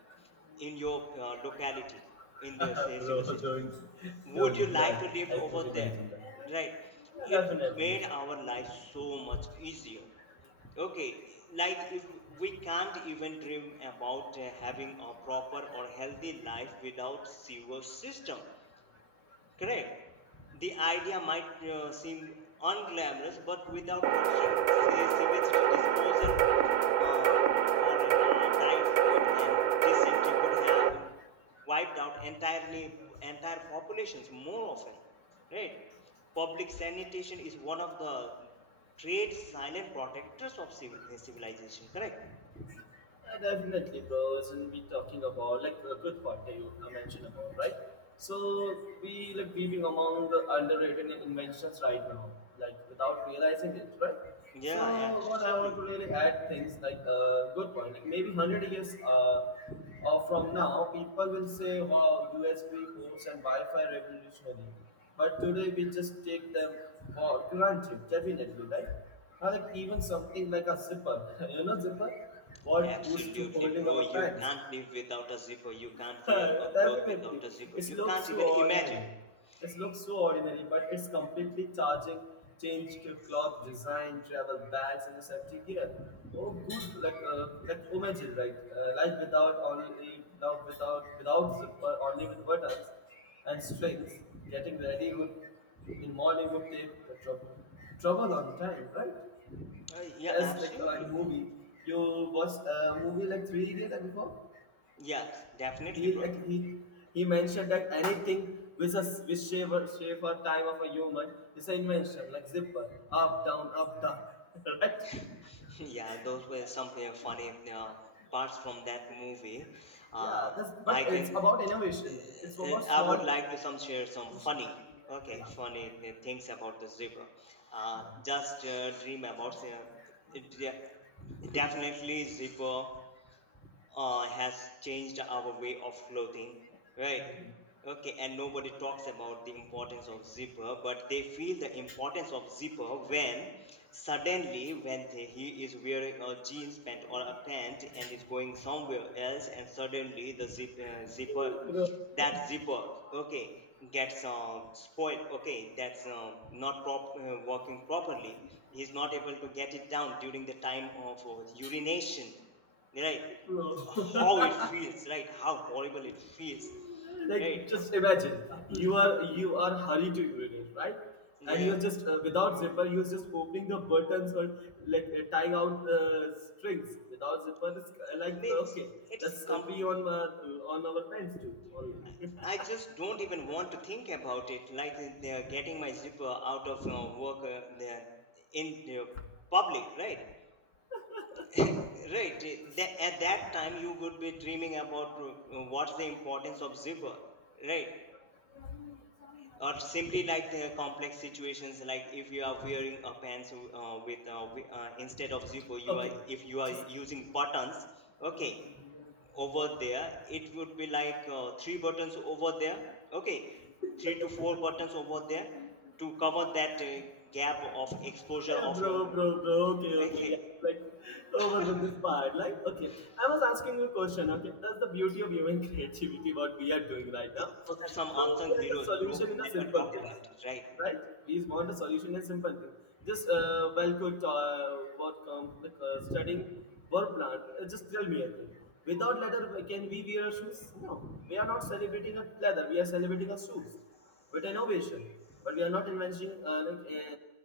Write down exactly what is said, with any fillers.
in your uh, locality, in the say, so city. doing Would you doing like to that. live I over truly there? believe in that. Right. It made Definitely. our life so much easier. Okay, like if we can't even dream about uh, having a proper or healthy life without sewer system, correct? The idea might uh, seem unglamorous, but without working say, sewage disposal uh, or uh, typhoid and dysentery would have wiped out entirely entire populations more often, right? Public sanitation is one of the great silent protectors of civil, civilization, correct? Yeah, definitely, bro. Isn't we talking about like a good point that you uh, mentioned about, right? So we like living among the underrated inventions right now, like without realizing it, right? So Yeah, yeah, what I want surely. to really add things like a uh, good point, like maybe hundred years uh, or from now, people will say, "Wow, U S B ports and Wi-Fi revolutionary," but today we just take them for granted, definitely, right? Now, like even something like a zipper, you know, zipper, what used to Absolutely, holding bro. our You pants. can't live without a zipper. You can't wear a cloth without Definitely, a zipper. it You looks can't so even imagine. ordinary. It looks so ordinary, but it's completely charging, changed to cloth design, travel bags, and the safety gear. Oh, good, like uh, like imagine, right? Uh, life without only love without without zipper, only with buttons and strings. Getting ready would in morning would take uh, trouble trouble on time, right? Uh, yeah, As like uh, in absolutely. movie, you watched a movie like Three Idiots like before. Yes, definitely, He bro. like he he mentioned that anything with a with shape or shape or time of a human is an invention, like zipper, up down up down, right? Yeah, those were some uh, funny uh, parts from that movie. Uh, Yeah, that's I but it's can. about innovation. It's uh, about I would like small. to some share some funny, okay, funny uh, things about the zebra. Uh, just uh, dream about. Uh, it, de- definitely, zipper uh, has changed our way of clothing, right? Okay, and nobody talks about the importance of zipper, but they feel the importance of zipper when suddenly when they, he is wearing a jeans pant or a pant and is going somewhere else, and suddenly the zip, uh, zipper, that zipper, okay, gets uh, spoiled. Okay, that's uh, not prop uh, working properly. He's not able to get it down during the time of uh, urination, right? How it feels, right? How horrible it feels, right? Like just imagine you are you are hurry to urinate, right? And Yeah, you're just uh, without zipper, you're just opening the buttons or like uh, tying out the strings without zipper. It's uh, like it's okay, it's let's uh, com- be on uh, on our pants too only. I just don't even want to think about it. Like uh, they're getting my zipper out of uh, work uh, they're in the public, right? Right. eh, That, at that time, you would be dreaming about uh, what's the importance of zipper, right? Or simply like the complex situations, like if you are wearing a pants uh, with uh, wi- uh, instead of zipper, you are Okay, if you are just using buttons, okay, over there it would be like uh, three buttons over there, okay, three to four buttons over there to cover that uh, gap of exposure yeah, of your, bro, bro, bro. Okay, okay. okay. Yeah, like over with this part. Like, okay, I was asking you a question. Okay, that's the beauty of human creativity. What we are doing right now. Those are some So we unsung like a heroes, bro. solution in a Let me simple talk things, about it, right? right? We want a solution in simple thing. Just uh, well, could uh, what come like uh, studying work plan. Uh, just tell me again. Without leather, can we wear shoes? No, we are not celebrating a leather. We are celebrating a shoes with innovation, but we are not inventing uh, like. Uh,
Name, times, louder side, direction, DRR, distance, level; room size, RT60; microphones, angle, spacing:
voice 1, 0.6-2.0 2.4-3.2 4.2-6.0 6.4-6.7 7.2-7.4 7.8-10.1 10.8-18.4 19.6-19.8 20.5-26.4 27.0-27.5 27.8-31.1 31.7-35.0 35.5-35.7 36.3-38.3 39.0-42.6 47.0-47.6 54.5-55.1 55.4-55.7 59.7-60.1 60.4-60.5 72.8-76.5 76.8-77.0 77.2-78.8 79.5-79.6 86.0-86.1 86.3-86.6 87.6-87.7 93.6-93.8 94.4-94.5 94.8-94.9 95.8-96.1 97.9-98.0 99.5-101.1 105.0-106.3 115.1-117.9 118.3-120.5 120.9-121.3 122.4-124.7 125.1-129.8 130.3-130.7 131.2-132.9 133.9-136.5 137.0-137.2 137.8-151.6 152.2-153.5 153.8-162.3 162.9-163.2 163.8-167.1 167.4-167.6 168.7-168.8 171.4-171.8 178.3-178.6 179.5-179.6 181.7-182.1 182.4-188.0 188.5-189.1 189.5-190.2 191.5-197.2 197.6-197.9 199.6-207.8 208.2-208.5 209.3-212.8 213.1-213.6 214.0-215.4 216.0-217.1 217.3-219.1 220.0-220.3 221.4-221.8 222.9-223.0 224.2-224.4 227.7-230.6 236.0-236.3 240.9-241.2, left 1 dB, ahead, 5 dB, 3.4 m, -37 dB
voice 2, 2.4-5.0 5.3-6.5 7.1-7.9 8.4-8.5 41.0-41.1 43.3-47.7 48.2-52.3 52.6-52.7 53.0-54.2 54.7-59.4 60.0-64.2 64.4-64.7 65.2-66.8 67.1-68.9 69.4-72.1 72.7-74.5 76.3-77.4 77.7-79.0 79.6-82.2 82.6-85.9 86.3-92.8 93.5-94.1 94.5-95.3 96.0-97.4 98.0-99.2 100.3-101.5 101.9-104.3 106.0-106.7 107.1-114.2 114.7-115.0 116.1-116.3 116.6-116.7 120.2-123.2 124.3-124.5 125.3-125.5 128.0-128.1 141.9-142.0 146.9-147.0 148.0-148.1 150.8-151.0 151.3-151.9 161.6-161.7 163.5-164.7 166.6-171.0 171.5-176.4 176.6-176.9 177.2-178.9 179.2-182.5 190.9-191.4 198.7-198.9 199.3-199.4 205.9-206.1 208.9-209.1 213.8-214.1 215.3-215.7 218.4-220.4 220.6-227.5 228.2-230.1 230.8-231.0 231.3-232.7 233.1-236.5 236.9-238.5 238.9-241.0 241.3-243.7 244.3-245.0 245.5-247.2, left 2 dB, 40° left, 5 dB, 2.1 m, -33 dB
sound 1, 24.0-30.9, right 11 dB, 80° right, 3.0 m, -26 dB
28.0 x 17.0 x 9.6 m, 1.1 s
omnidirectional pair, 3.4 m